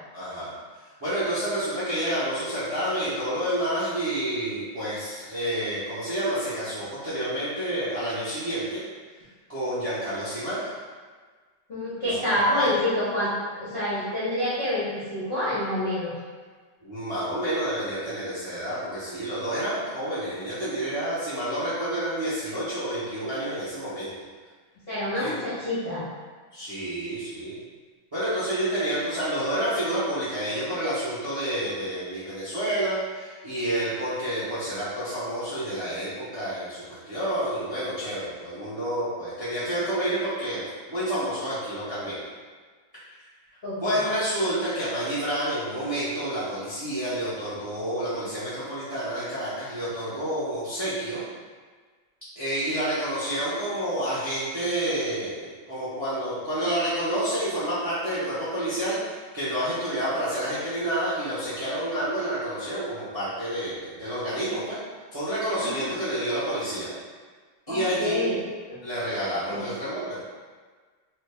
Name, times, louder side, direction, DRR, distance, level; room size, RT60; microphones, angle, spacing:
voice 1, 0.1-0.5 1.0-8.8 9.5-10.8 12.0-12.7 16.8-24.1 25.1-25.3 26.5-27.6 28.1-42.2 43.8-51.2 52.4-64.8 65.1-66.9 67.7-68.2 68.8-70.2, right 1 dB, 35° right, -12 dB, 0.5 m, -29 dB
voice 2, 11.7-16.1 24.9-26.1 43.6-43.8 65.5-65.9 67.7-68.4 68.7-68.8 69.5-69.7, left 1 dB, 55° left, -12 dB, 0.6 m, -27 dB
3.3 x 2.2 x 3.4 m, 1.5 s
omnidirectional pair, 2.2 m